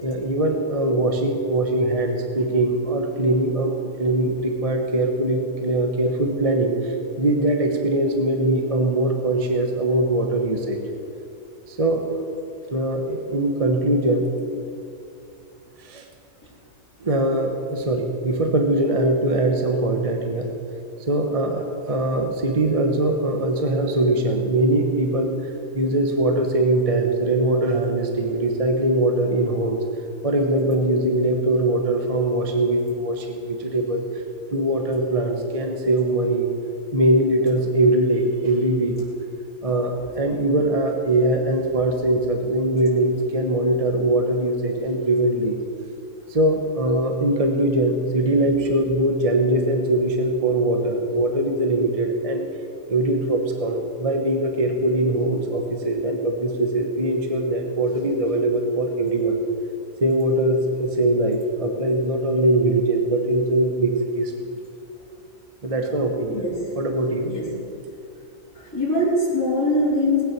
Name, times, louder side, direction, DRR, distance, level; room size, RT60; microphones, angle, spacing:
voice 1, 0.0-10.8 11.7-12.2 12.7-14.3 15.8-16.1 17.0-20.5 21.1-29.8 30.2-34.2 34.5-36.5 36.9-39.0 39.6-45.6 46.3-52.4 52.9-59.4 60.0-64.3 65.6-66.4 66.8-67.3, right 1 dB, 25° right, 4 dB, 1.0 m, -22 dB
voice 2, 67.2-67.6 68.5-70.2, left 1 dB, 15° left, -7 dB, 3.5 m, -22 dB
19.0 x 9.3 x 6.0 m, 2.5 s
omnidirectional pair, 1.6 m